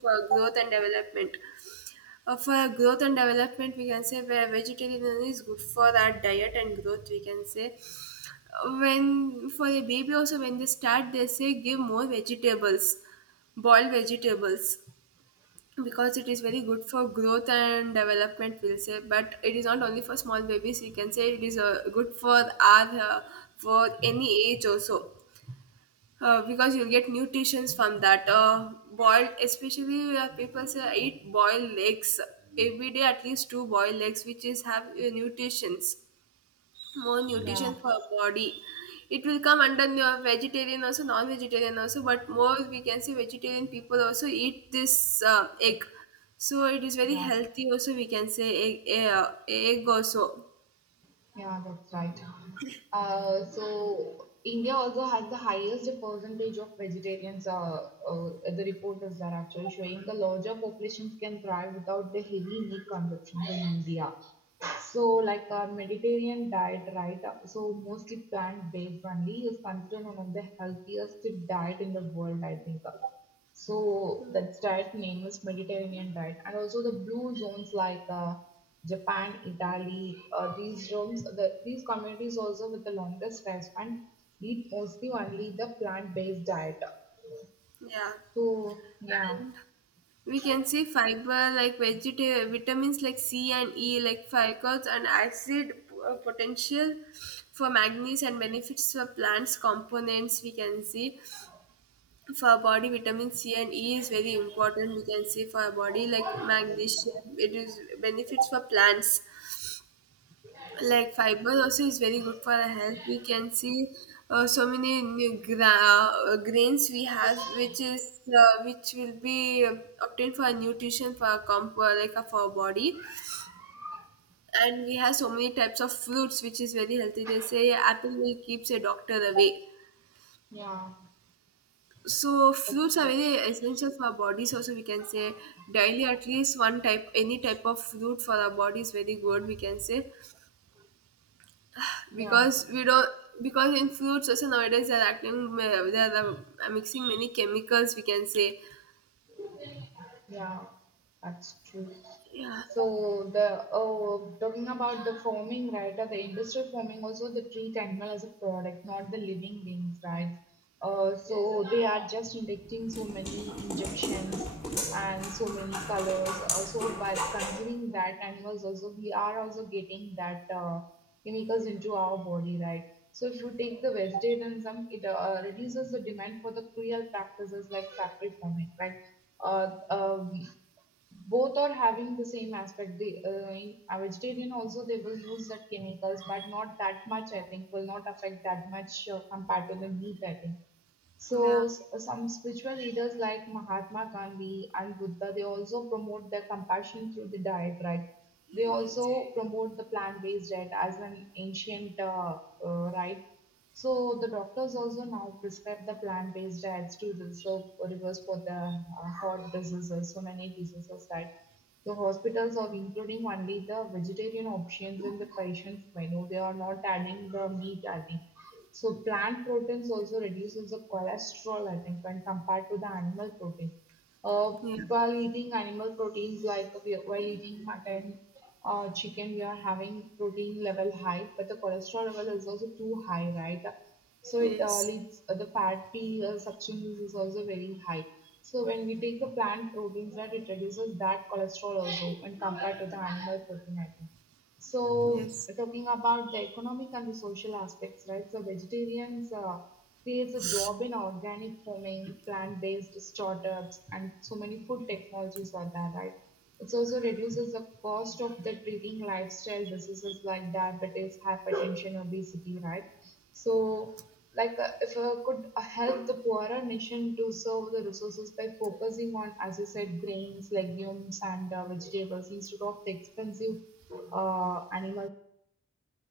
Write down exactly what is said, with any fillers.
for growth and development. Uh, for growth and development, we can say where vegetarian is good for our diet and growth. We can say when for a baby also when they start, they say give more vegetables, boiled vegetables because it is very good for growth and development, we'll say. But it is not only for small babies, we can say it is uh, good for our uh, for any age also, uh, because you'll get nutritions from that uh, boiled, especially uh, people say eat boiled eggs every day, at least two boiled eggs, which is have uh, nutritions, more nutrition Yeah. for our body. It will come under your vegetarian also, non-vegetarian also, but more we can say vegetarian people also eat this uh, egg. So it is very Yeah. healthy also, we can say egg, uh, egg also. Yeah, that's right. Uh, so India also has the highest percentage of vegetarians. Uh, uh, the reporters are actually showing the larger populations can thrive without the heavy meat consumption in India. So, like our Mediterranean diet, right? uh, So mostly plant-based only is considered one of the healthiest diet in the world, I think. So that diet name is Mediterranean diet, and also the blue zones like uh, Japan, Italy. Uh, these zones, the, these communities also with the longest lifespan eat mostly only the plant-based diet. Yeah. So yeah, And we can see fiber like vegeta- vitamins like C and E, like fibrous and acid uh, potential for manganese and benefits for plants components. We can see for our body, vitamin C and E is very important. We can see for our body like magnesium, it is benefits for plants. Like fiber also is very good for our health. We can see uh, so many new gra- uh, grains we have, which is uh, which will be uh, obtained for our nutrition for our comp uh, like uh, for our body. And we have so many types of fruits, which is very healthy. They say apple will keeps a doctor away. yeah, So fruits are very essential for our bodies. Also, we can say daily at least one type, any type of fruit for our body is very good. We can say yeah, because we don't because in fruits also nowadays they're acting they are uh, mixing many chemicals, we can say. yeah. That's true. Yeah. So the oh, talking about the farming, right? uh, The industrial farming also they treat animal as a product, not the living beings, right? Uh, so they are just injecting so many injections and so many colors. Uh, so by consuming that animals also, we are also getting that uh, chemicals into our body, right? So if you take the vegetarianism, it uh, reduces the demand for the cruel practices like factory farming, right? Uh, um, both are having the same aspect. The uh, in a vegetarian also they will use that chemicals, but not that much. I think will not affect that much uh, compared to the meat. I think so. Yeah. s- Some spiritual leaders like Mahatma Gandhi and Buddha they also promote the compassion through the diet, right? They also promote the plant-based diet as an ancient uh, uh, right. So the doctors also now prescribe the plant-based diets to the so reverse for the uh, heart diseases, so many diseases, right? The hospitals are including only the vegetarian options in the patient's menu. They are not adding the meat, I think. So plant proteins also reduces the cholesterol, I think, when compared to the animal protein. Uh, Yeah. while eating animal proteins like we- while eating mutton, uh, chicken, we are having protein level high, but the cholesterol level is also too high, right? So it uh, Yes. leads uh, the fatty uh, substances is also very high. So when we take the plant proteins, right, it reduces that cholesterol also when compared to the animal protein, I think. So Yes. talking about the economic and the social aspects, right? So vegetarians uh, creates a job in organic farming, plant-based startups, and so many food technologies are there, right? It also reduces the cost of the treating lifestyle diseases like diabetes, hypertension, obesity, right? So, like, uh, if I could help the poorer nation to serve the resources by focusing on, as you said, grains, legumes, and uh, vegetables instead of the expensive uh, animal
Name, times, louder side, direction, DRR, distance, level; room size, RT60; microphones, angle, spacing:
voice 1, 0.0-12.9 13.6-14.7 15.8-25.0 26.2-35.9 36.8-46.0 46.4-50.3 52.6-52.8 73.0-73.1 74.3-74.4 87.8-88.2 89.1-89.5 90.3-101.5 102.3-109.8 110.7-123.5 124.5-129.5 132.0-140.0 141.7-148.8 152.3-152.9 174.1-174.2 191.3-191.6 198.7-198.9 224.6-224.8 234.4-234.8 245.1-245.3 250.4-250.7 260.1-260.2, right 7 dB, 85° right, 11 dB, 0.4 m, -27 dB
voice 2, 37.3-37.8 47.1-47.3 51.3-52.6 52.9-54.2 54.4-64.3 64.6-72.9 73.6-78.4 78.8-84.0 84.4-86.9 87.2-87.5 88.4-89.4 90.4-90.6 91.9-92.0 101.3-101.6 104.0-104.6 105.9-106.9 110.4-110.9 112.2-112.3 112.9-113.2 115.3-115.5 117.2-117.7 122.9-124.1 127.2-127.5 130.5-130.9 133.0-133.2 135.0-135.7 142.1-142.5 149.4-150.7 151.2-152.2 152.7-160.4 160.8-164.5 164.9-170.8 171.2-172.8 173.1-179.0 179.4-180.5 181.1-190.6 191.2-198.1 198.5-203.2 203.8-211.3 211.9-223.7 224.2-228.2 228.4-233.7 234.2-238.1 238.5-244.1 244.6-245.3 245.6-249.6 250.1-256.1 256.6-263.9 264.3-273.6 273.9-275.1, right 2 dB, 15° right, 8 dB, 0.9 m, -34 dB
sound 1, 162.4-167.6, equal, 30° left, 4.8 m, -36 dB
14.0 x 12.0 x 6.1 m, 0.76 s
head